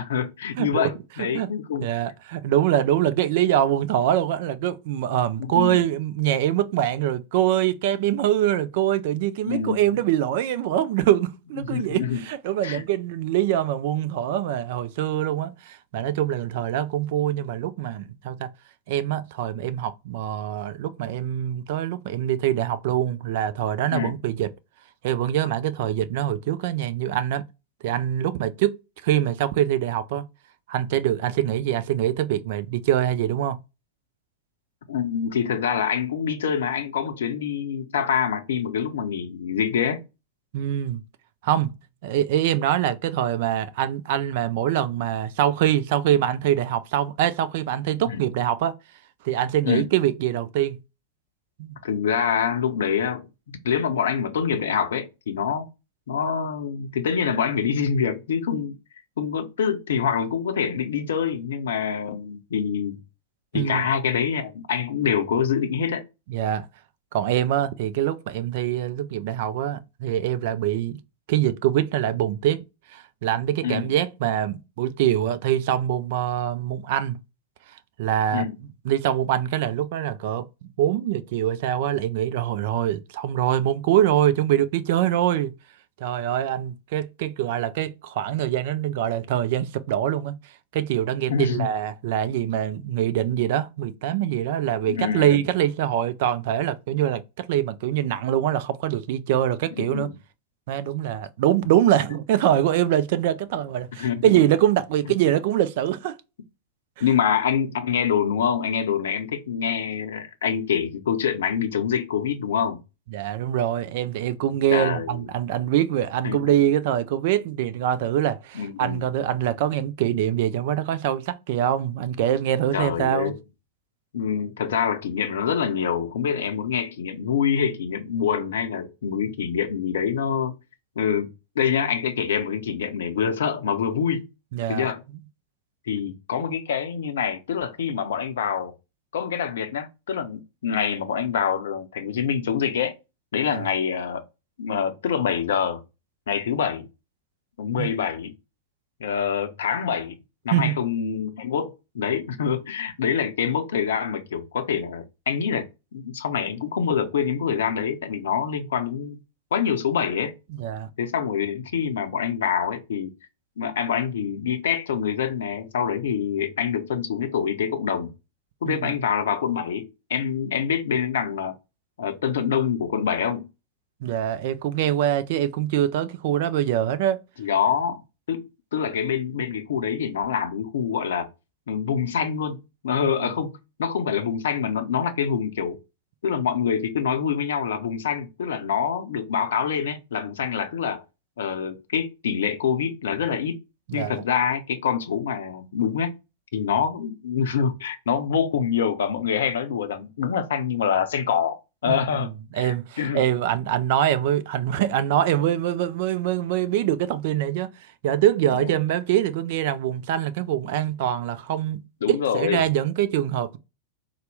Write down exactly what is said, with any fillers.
Như vậy, đấy, cũng Dạ, đúng là đúng là cái lý do buôn thuở luôn á, là cứ, ừm, ờm, "Cô ừm, ơi, nhà em mất mạng rồi, cô ơi, cam em hư rồi, cô ơi, tự nhiên cái mic của em ừm. nó bị lỗi, em mở hông được." Nó cứ vậy. Đúng là những cái lý do mà muôn thuở mà hồi xưa luôn á. Mà nói chung là thời đó cũng vui, nhưng mà lúc mà, sao ta, em á, thời mà em học, ờ, lúc mà em tới lúc mà em đi thi đại học luôn là thời đó nó Ừm, vẫn bị dịch. Em vẫn nhớ mãi cái thời dịch đó hồi trước á nha, như anh á, thì anh lúc mà trước khi mà sau khi thi đại học á, anh sẽ được anh sẽ nghĩ gì? Anh sẽ nghĩ tới việc mà đi chơi hay gì, đúng hông? ừm, thì thật ra là anh cũng đi chơi mà, anh có một chuyến đi Sapa mà khi mà cái lúc mà nghỉ dịch đấy ấy. Ừm, hông, ý ý em nói là cái thời mà anh anh mà mỗi lần mà sau khi sau khi mà anh thi đại học xong ê, sau khi mà anh thi tốt Ừm, nghiệp đại học á, thì anh sẽ nghĩ ừm. cái việc gì đầu tiên? Thực ra á, lúc đấy á, nếu mà bọn anh mà tốt nghiệp đại học ấy thì nó nó thì tất nhiên là bọn anh phải đi xin việc chứ không không có tức thì hoặc là cũng có thể là định đi chơi, nhưng mà thì thì cả Ừm. hai cái đấy là anh cũng đều có dự định hết á. Dạ, còn em á, thì cái lúc mà em thi, ơ, tốt nghiệp đại học á, thì em lại bị cái dịch Covid nó lại bùng tiếp. Là anh biết cái cảm Ừ, giác mà buổi chiều á, thi xong môn, ơ, môn Anh ừ, là đi xong môn Anh cái là lúc đó là cỡ bốn giờ chiều hay sao á, là em nghĩ rồi, rồi, xong rồi, môn cuối rồi, chuẩn bị được đi chơi rồi. Trời ơi, anh, cái cái, gọi là, cái khoảng thời gian đó nó, gọi là, thời gian sụp đổ luôn á. Cái chiều đó nghe tin là là cái gì mà nghị định gì đó, mười tám hay gì đó là về cách ly cách ly xã hội toàn thể là, kiểu như là, cách ly mà, kiểu như, nặng luôn á, là không có được đi chơi rồi các kiểu nữa. Má, đúng là đúng đúng là cái thời của em là sinh ra cái thời mà cái gì nó cũng đặc biệt, cái gì nó cũng lịch sử. nhưng mà anh anh nghe đồn đúng không, anh nghe đồn là em thích nghe anh kể cái câu chuyện mà anh bị chống dịch Covid đúng không? Dạ, đúng rồi, em thì em cũng nghe là anh Trời. anh anh biết về anh cũng đi cái thời Covid thì coi thử là Ừ, anh coi thử anh là có những kỷ niệm gì trong đó nó có sâu sắc gì hông? Anh kể em nghe thử xem trời ơi. sao. Ừ, thật ra là kỷ niệm nó rất là nhiều, không biết là em muốn nghe kỷ niệm vui hay kỷ niệm buồn hay là một cái kỷ niệm gì đấy nó ừ. Đây nhá, anh sẽ kể cho em một cái kỷ niệm này vừa sợ mà vừa vui, được Dạ, chưa? Thì có một cái cái như này, tức là khi mà bọn anh vào, có một cái đặc biệt nhá, tức là ngày mà bọn anh vào thành phố Hồ Chí Minh chống dịch ấy, đấy là dạ, ngày ờ, mà tức là bảy giờ, ngày thứ bảy, ừm. mười bảy ờ, tháng bảy năm hai không hai mốt đấy. Đấy là cái mốc thời gian mà kiểu có thể là anh nghĩ là sau này anh cũng không bao giờ quên những mốc thời gian đấy, tại vì nó liên quan đến quá nhiều số bảy ấy. Dạ, Thế xong rồi đến khi mà bọn anh vào ấy thì mà anh bọn anh thì đi test cho người dân này, sau đấy thì anh được phân xuống cái tổ y tế cộng đồng. Lúc đấy bọn ừm, anh vào là vào quận bảy, em em biết bên đằng là ờ, Tân Thuận Đông của quận bảy không? dạ, em cũng nghe qua chứ em cũng chưa tới cái khu đó bao giờ hết á. Thì đó, tức tức là cái bên bên cái khu đấy thì nó là một cái khu gọi là ừ, vùng xanh luôn. ờ, à không, nó không phải là vùng xanh mà nó nó là cái vùng kiểu, tức là mọi người thì cứ nói vui với nhau là vùng xanh, tức là nó được báo cáo lên ấy là vùng xanh, là tức là ờ, cái tỷ lệ covid là rất là ít, nhưng thật Dạ, ra ấy, cái con số mà đúng ấy thì nó nó vô cùng nhiều, và mọi người hay nói đùa rằng đúng là xanh nhưng mà là xanh cỏ. Ờ. ừm, em em anh anh nói em mới anh mới anh nói em mới mới mới mới mới mới biết được cái thông tin này chứ. Giờ trước giờ ở trên báo chí thì cứ nghe rằng vùng xanh là cái vùng an toàn, là không ít Đúng xảy ra rồi, những cái trường hợp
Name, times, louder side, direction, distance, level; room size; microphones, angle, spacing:
voice 1, 0.0-1.9 5.4-5.8 9.4-9.9 11.6-12.2 12.6-12.8 23.9-24.1 34.9-40.0 48.1-48.2 49.7-49.9 51.8-55.7 56.1-58.7 59.2-63.0 63.5-66.0 73.6-73.9 78.3-78.5 91.3-91.7 94.9-95.4 99.8-100.1 104.0-104.4 107.0-112.8 114.7-115.2 116.2-116.5 118.5-119.1 122.7-123.4 124.1-130.6 131.0-131.3 131.6-134.3 134.7-135.0 135.9-138.7 139.1-143.0 143.3-144.2 144.6-145.8 146.3-146.9 147.6-148.3 149.0-150.2 150.4-155.7 155.9-159.2 159.5-160.4 161.0-163.1 163.6-168.1 168.6-171.6 172.0-173.5 177.4-178.0 178.3-181.3 181.7-185.8 186.2-191.0 191.4-193.6 193.9-196.1 196.5-203.2 208.5-208.7 212.0-212.7, left 7 dB, 65° left, 0.5 m, -25 dB
voice 2, 0.6-0.9 1.3-1.5 1.8-18.5 18.9-24.5 25.0-27.4 27.8-28.8 29.0-30.3 30.7-33.6 40.5-41.0 41.4-41.7 42.0-48.8 49.2-50.8 51.6-51.8 63.5-63.8 66.3-66.7 67.1-71.0 71.3-72.6 72.9-77.2 78.0-78.5 78.8-80.5 80.8-85.5 86.0-90.4 90.7-100.1 100.7-106.2 113.1-123.3 134.5-134.9 143.5-143.7 147.8-147.9 150.5-150.7 160.5-160.9 168.7-168.9 174.0-177.2 183.0-183.3 193.9-194.2 201.9-202.2 202.5-207.7 208.0-211.8 212.1-213.6, right 11 dB, 50° right, 0.3 m, -24 dB
4.2 x 2.1 x 3.2 m
figure-of-eight pair, 90°, 0 cm